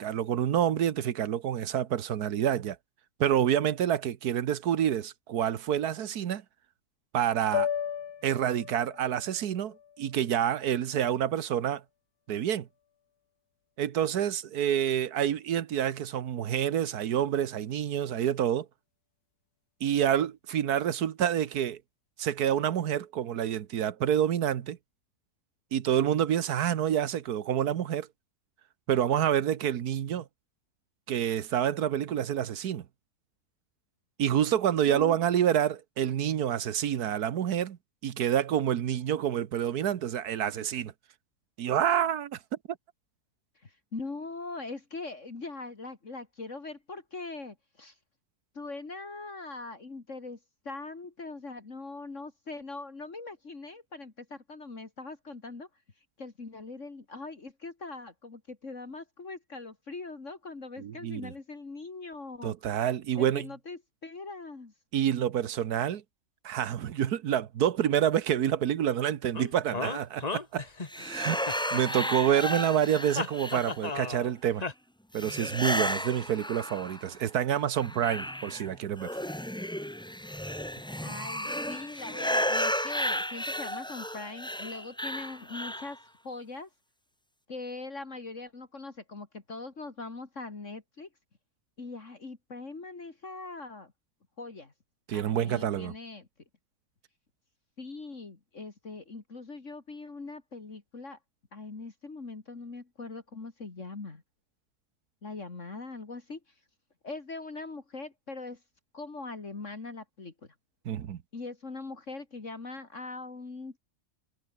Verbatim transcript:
identificarlo con un nombre, identificarlo con esa personalidad ya. Pero obviamente la que quieren descubrir es cuál fue la asesina para erradicar al asesino y que ya él sea una persona de bien. Entonces, eh, hay identidades que son mujeres, hay hombres, hay niños, hay de todo. Y al final resulta de que se queda una mujer como la identidad predominante y todo el mundo piensa, ah, no, ya se quedó como la mujer. Pero vamos a ver de que el niño que estaba dentro de la película es el asesino. Y justo cuando ya lo van a liberar, el niño asesina a la mujer y queda como el niño, como el predominante, o sea, el asesino. Y yo, ¡ah! No, es que ya la, la quiero ver porque suena interesante, o sea, no, no sé, no, no me imaginé para empezar cuando me estabas contando que al final era el, ay, es que hasta como que te da más como escalofríos, ¿no? Cuando ves que al final Y es el niño, total, y el bueno, que no te esperas. y lo personal, ja, yo las dos primeras veces que vi la película no la entendí para ¿Ah? nada. ¿Ah? Me tocó vérmela varias veces como para poder cachar el tema. Pero sí es muy buena, es de mis películas favoritas. Está en Amazon Prime, por si la quieres ver. Ay, sí, la verdad. Y es que siento que Amazon Prime luego tiene muchas joyas que la mayoría no conoce. Como que todos nos vamos a Netflix y, a- y Prime maneja joyas. Tiene un buen Ahí catálogo. tiene, ti- sí, este, incluso yo vi una película, ah, en este momento no me acuerdo cómo se llama, La llamada, algo así. Es de una mujer, pero es como alemana la película. Ujú. Y es una mujer que llama a un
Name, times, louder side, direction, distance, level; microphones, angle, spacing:
voice 1, 0.0-2.8 3.2-6.4 7.1-7.7 8.2-11.8 12.3-12.7 13.8-18.7 19.8-21.8 22.2-24.8 25.7-28.1 28.9-30.3 31.1-32.8 34.2-37.8 38.0-40.9 41.6-42.4 60.8-61.3 62.4-63.5 64.9-66.0 66.4-70.6 71.0-71.4 71.7-74.6 75.1-79.1 95.1-95.9 110.8-111.2, right 10 dB, 80° right, 1.6 m, -28 dB
sound 1, 7.5-11.8, left 8 dB, 85° left, 1.8 m, -37 dB
voice 2, 34.9-35.2 43.6-47.9 48.5-50.4 50.6-55.7 56.2-62.6 63.2-64.7 81.0-86.0 86.2-86.7 87.5-91.1 91.8-93.9 94.4-94.7 95.1-96.3 97.8-101.2 101.5-104.2 105.2-106.4 107.0-108.6 108.9-110.3 111.3-113.8, left 3 dB, 50° left, 2.9 m, -41 dB
sound 2, 69.3-71.1 71.5-72.5 73.1-74.3 74.6-74.7, left 3 dB, 25° left, 1.5 m, -35 dB
sound 3, 70.9-74.1 75.1-77.2 77.5-86.0, equal, 5° left, 1.4 m, -33 dB
omnidirectional pair, 1.6 m